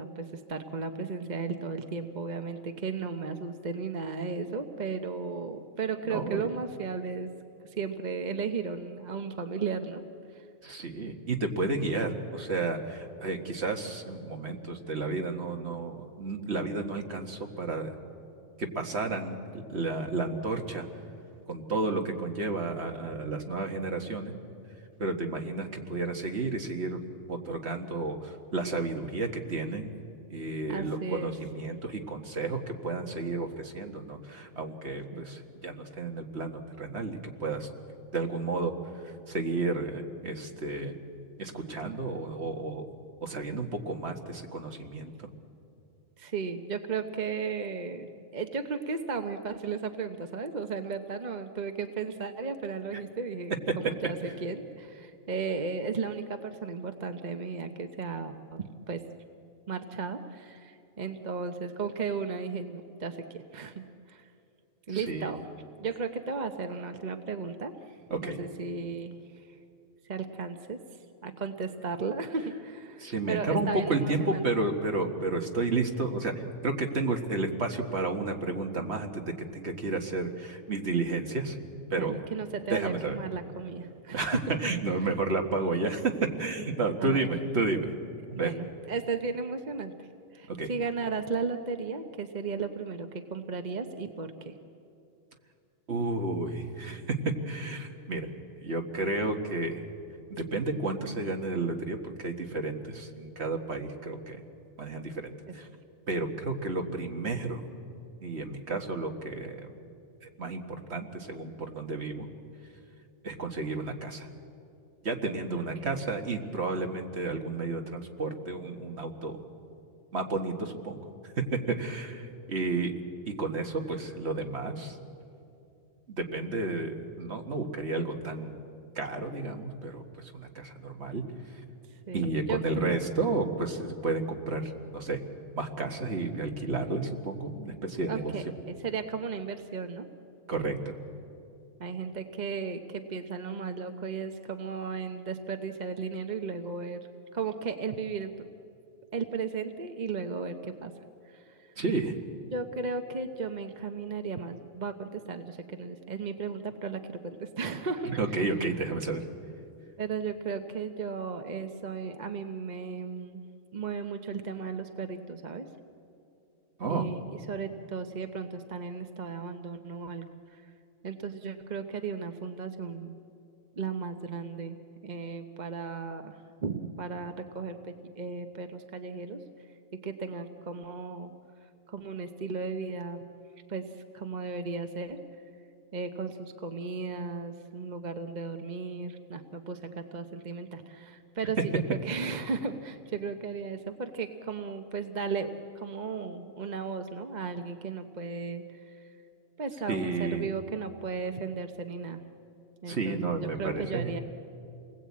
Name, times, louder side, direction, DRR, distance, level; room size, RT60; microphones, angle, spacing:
voice 1, 0.0-7.3 7.8-10.0 10.3-10.4 30.7-31.3 35.1-35.3 46.2-59.0 59.7-64.3 64.9-65.4 65.8-67.7 68.2-69.4 70.0-70.8 71.2-74.4 82.0-84.6 85.0-85.2 87.0-87.3 88.3-90.1 90.3-94.6 105.5-105.6 115.5-116.1 132.1-133.0 138.1-140.1 141.8-147.1 147.3-148.3 149.1-150.9 151.3-151.4 152.5-158.4 160.0-163.4 163.7-165.7 166.9-170.3 171.0-173.1 173.8-174.8 175.0-176.3 176.6-179.4 180.0-181.3 181.9-183.3 183.7-183.9 184.1-185.2 185.9-198.6 199.6-202.2 202.8-204.2, right 5 dB, 40° right, 6 dB, 0.9 m, -35 dB
voice 2, 6.1-6.4 10.6-17.9 18.6-19.4 19.7-20.8 21.5-24.3 25.0-27.0 27.3-29.9 30.3-37.7 38.1-38.7 39.3-40.9 41.4-42.8 43.2-45.1 64.9-65.3 68.1-68.4 73.0-76.3 76.6-81.6 81.9-82.1 82.7-83.2 84.1-86.1 86.4-87.9 88.3-88.5 90.6-90.7 95.9-97.0 97.5-98.3 98.6-99.8 100.3-104.4 104.8-105.7 106.1-107.6 108.2-109.6 110.4-110.6 110.9-112.3 113.2-114.3 115.0-119.4 120.1-121.0 121.8-122.9 123.3-125.0 126.1-128.5 129.0-130.0 130.3-131.2 132.1-135.2 135.6-138.3 140.5-140.9 151.8-152.1 158.1-159.3 166.8-167.0 199.9-200.5 202.9-204.2, right 3 dB, 55° right, 4 dB, 1.9 m, -32 dB
28.5 x 20.0 x 8.5 m, 2.6 s
omnidirectional pair, 1.3 m